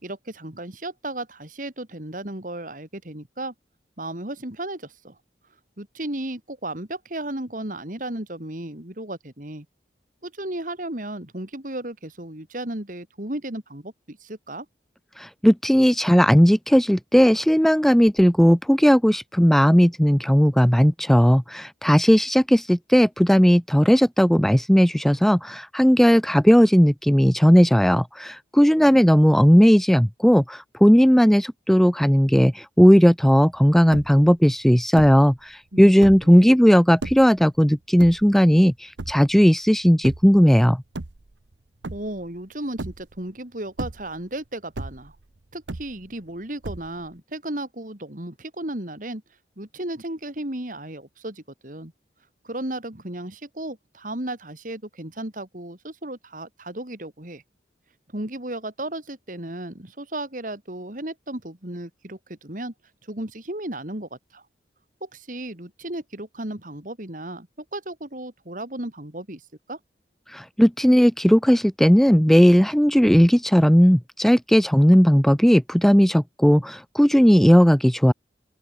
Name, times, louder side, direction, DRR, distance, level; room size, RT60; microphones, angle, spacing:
voice 1, 0.0-3.5 4.0-5.2 5.8-9.7 10.2-14.7 28.8-29.1 35.7-36.5 41.9-45.2 45.5-49.2 49.6-51.9 52.4-57.4 58.1-62.7 63.1-64.4 65.0-69.4 69.7-69.8, right 1 dB, 45° right, 2.9 m, -34 dB
voice 2, 15.2-40.8 70.3-78.1, equal, ahead, 0.4 m, -16 dB
sound 1, 33.4-33.5 33.7-34.4 34.9-35.3 35.9-36.4 37.0-37.4 38.0-38.6 39.0-39.4 40.0-40.4 40.8-41.5 41.8-42.3 42.8-43.3 43.7-44.3 44.7-45.2 45.7-46.3 46.6-47.2, right 2 dB, 90° right, 1.1 m, -35 dB
open air
head